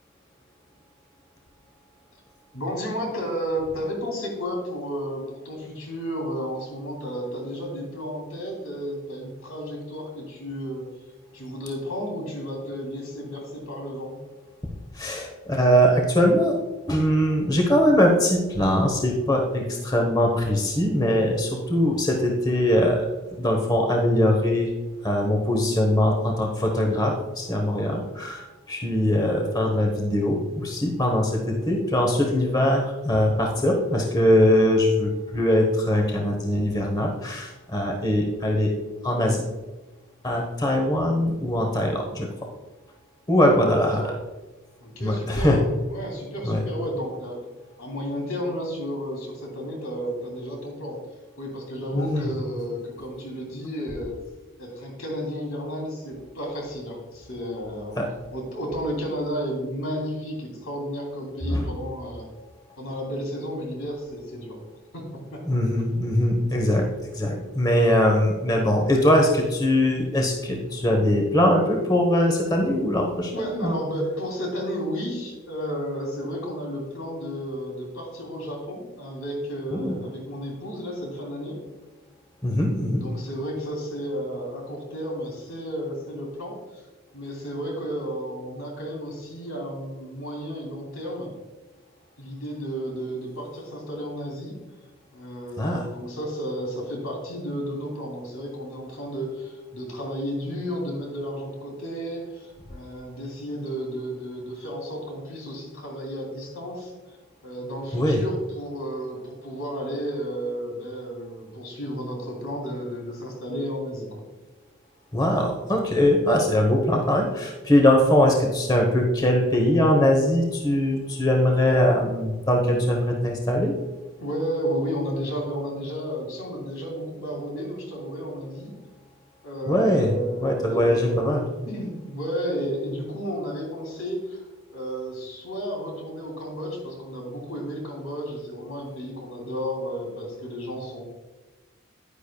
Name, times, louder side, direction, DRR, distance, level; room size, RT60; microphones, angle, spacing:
voice 1, 2.5-10.8 11.3-14.2 43.5-44.2 44.8-47.4 47.8-51.0 51.4-54.1 54.6-58.0 58.3-62.3 62.8-64.6 64.9-65.0 65.3-65.4 67.6-68.3 73.3-81.6 83.0-86.8 87.1-91.3 92.2-94.5 95.1-106.9 107.4-114.2 124.2-128.7 129.4-131.2 131.7-134.4 134.7-141.0, equal, 80° left, 0 dB, 3.1 m, -32 dB
voice 2, 14.9-16.5 16.9-23.0 23.4-24.7 25.0-38.7 39.0-39.4 40.2-42.3 43.3-44.0 45.0-45.6 46.4-46.6 51.9-52.3 58.0-58.1 61.4-61.6 65.5-66.8 67.1-73.7 79.7-80.0 82.4-83.0 95.6-95.8 107.9-108.2 115.1-123.7 129.7-130.1 130.4-131.4, left 1 dB, 20° left, 1 dB, 1.1 m, -21 dB
10.5 x 10.0 x 2.3 m, 1.2 s
head